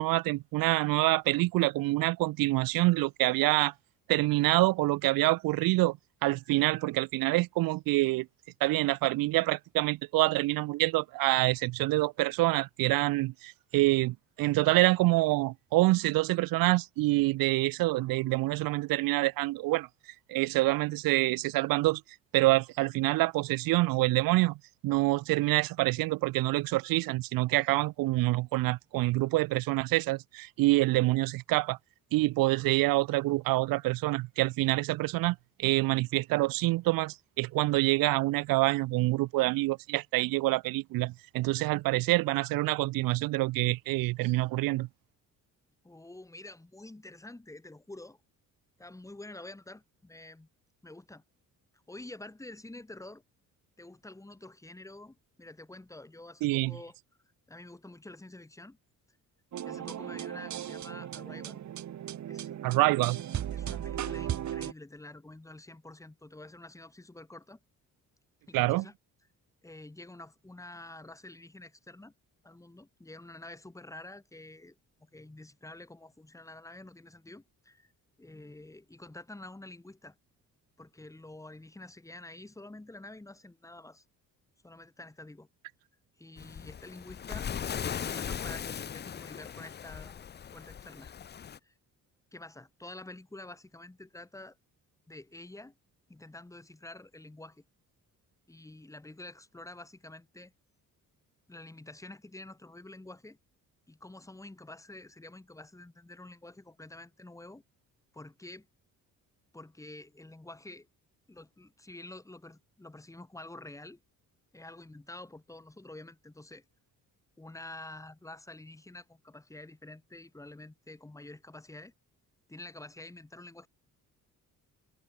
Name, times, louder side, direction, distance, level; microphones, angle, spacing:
voice 1, 0.0-3.7 4.1-8.3 8.6-19.9 20.3-22.0 22.3-24.5 24.8-31.8 32.1-44.9 56.4-56.7 62.6-63.2 68.5-68.8, right 19 dB, 90° right, 0.5 m, -26 dB
voice 2, 45.8-48.2 48.8-50.5 50.8-51.2 51.7-53.2 53.8-57.0 57.5-58.8 59.6-61.6 62.3-62.8 63.1-63.2 63.5-67.6 68.5-68.9 69.6-72.1 72.4-77.9 78.2-80.2 80.8-84.0 84.6-85.5 86.2-87.5 87.9-90.3 90.5-91.1 91.6-91.7 92.3-94.6 95.1-95.7 96.1-97.6 98.5-100.5 101.5-103.4 103.9-107.6 108.1-108.7 109.5-110.9 111.3-114.0 114.5-116.6 117.4-121.9 122.5-123.7, left 2 dB, 10° left, 4.1 m, -48 dB
sound 1, 59.5-64.7, right 10 dB, 55° right, 3.6 m, -37 dB
Waves surf, 86.4-91.6, left 8 dB, 30° left, 0.7 m, -38 dB
cardioid pair, 160°, 33 cm